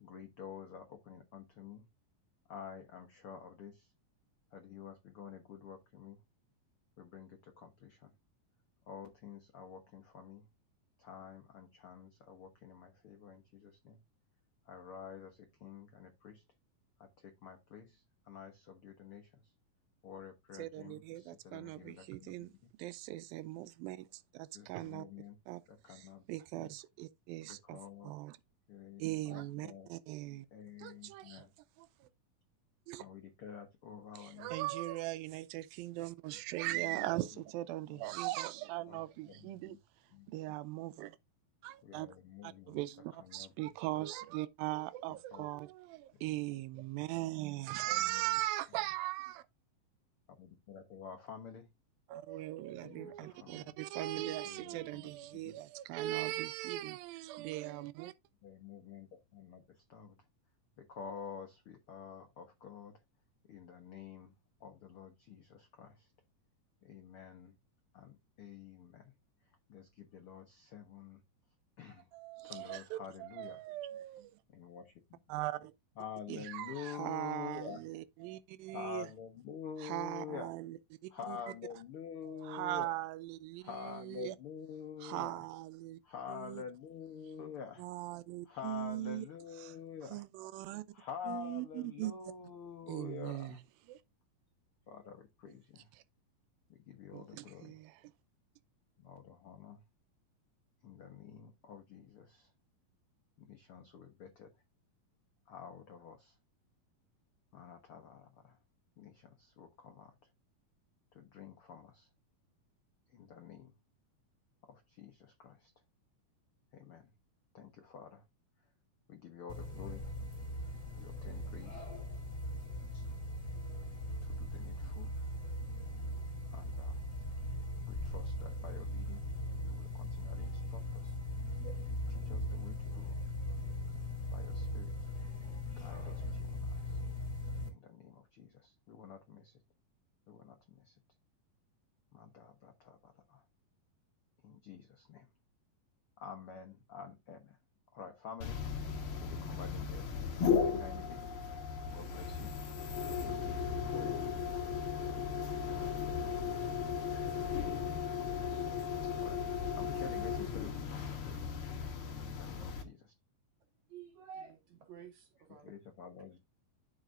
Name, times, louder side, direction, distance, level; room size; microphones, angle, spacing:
voice 1, 0.0-1.9 2.5-3.9 4.5-6.2 7.0-8.1 8.9-10.5 11.0-14.0 14.6-16.4 17.0-19.4 20.0-22.4 24.5-25.4 25.7-26.2 26.5-26.7 27.5-28.1 28.7-29.9 30.5-31.5 32.9-34.6 36.7-37.4 37.9-38.1 38.9-39.0 39.3-39.8 40.1-40.3 41.8-42.8 43.2-44.1 45.3-45.5 47.9-48.4 50.4-51.7 52.3-53.7 54.1-55.5 58.4-60.2 60.8-63.0 63.5-66.1 66.8-67.5 67.9-69.1 69.7-71.2 71.8-72.0 72.4-73.6 74.5-75.2 76.0-77.8 78.7-80.5 81.1-83.0 83.6-85.4 86.0-87.9 88.4-90.2 90.9-93.6 94.9-95.9 96.7-97.8 99.0-99.8 100.8-102.5 103.4-104.5 105.5-106.3 107.5-108.6 109.0-110.2 111.1-112.1 113.1-113.7 114.6-115.7 116.7-117.1 117.5-118.2 119.1-120.1 121.0-121.9 124.2-125.1 126.5-127.0 127.8-129.2 129.6-131.1 131.8-133.2 134.3-134.9 135.3-137.0 137.6-139.5 140.3-140.9 142.1-143.4 144.4-145.3 146.2-147.6 147.9-148.6 149.2-150.1 150.6-151.2 151.8-152.6 153.2-154.0 155.0-155.4 155.7-158.1 158.9-159.4 159.7-161.4 162.2-163.1 165.6-166.4, left 7 dB, 80° left, 1.2 m, -49 dB
voice 2, 20.6-22.5 22.8-25.1 25.5-25.6 25.9-28.4 29.0-30.5 30.8-31.5 31.8-32.1 32.9-33.1 34.2-39.8 40.3-41.2 41.6-42.1 42.4-49.4 52.1-58.1 72.1-74.3 75.3-75.7 76.3-79.1 79.8-81.4 82.3-84.4 85.0-86.0 86.3-86.6 87.8-89.3 89.6-89.7 90.1-90.9 91.3-92.1 92.9-93.6 93.9-94.0 97.1-98.1, right 16 dB, 85° right, 2.3 m, -40 dB
sound 1, 119.5-137.7, left 1 dB, 20° left, 2.0 m, -39 dB
sound 2, 148.4-162.8, left 7 dB, 60° left, 1.5 m, -36 dB
voice 3, 163.9-165.7, right 7 dB, 55° right, 2.9 m, -51 dB
13.0 x 4.9 x 2.5 m
omnidirectional pair, 4.1 m